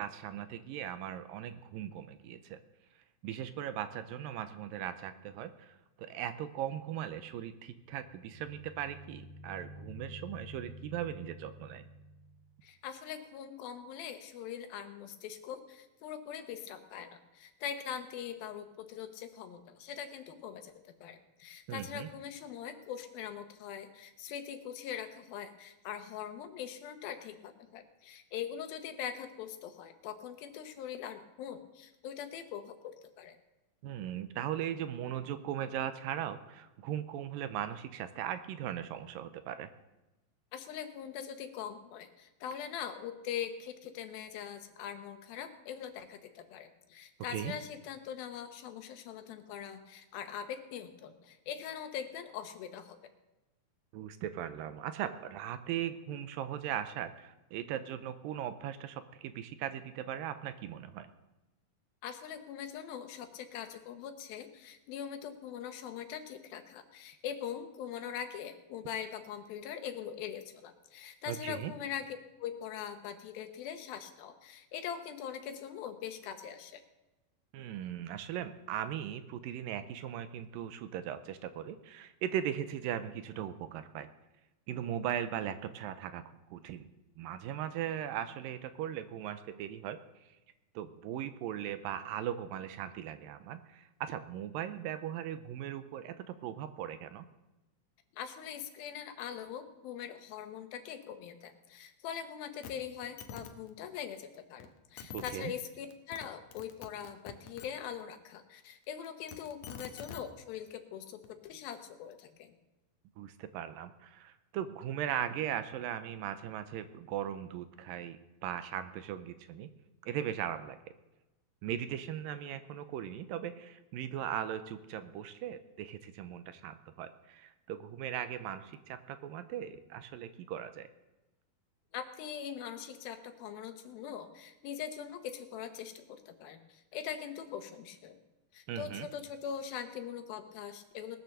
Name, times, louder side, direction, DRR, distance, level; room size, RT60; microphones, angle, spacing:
voice 1, 0.0-2.6 3.2-11.8 21.7-22.1 33.8-39.7 47.3-47.5 53.9-61.1 71.3-71.7 77.5-84.1 84.7-86.2 86.5-86.9 87.2-90.0 90.8-97.3 105.1-105.5 113.2-119.7 120.0-120.8 121.6-130.9 138.7-139.1, right 10 dB, 80° right, 11 dB, 2.4 m, -38 dB
sound 1, 7.9-12.6, equal, 45° right, 2.2 m, -50 dB
voice 2, 12.6-20.7 21.0-33.4 40.5-53.0 62.0-72.1 72.4-76.8 98.1-112.5 131.9-138.2 138.5-141.2, left 8 dB, 85° left, 7 dB, 2.9 m, -42 dB
sound 2, 102.6-102.7 103.0-103.5 104.6-104.7 105.0-105.3 105.9-106.3 106.5-107.7 109.0-110.2 111.2-111.3, left 7 dB, 70° left, 1.9 m, -45 dB
19.5 x 7.0 x 6.6 m, 1.0 s
omnidirectional pair, 4.1 m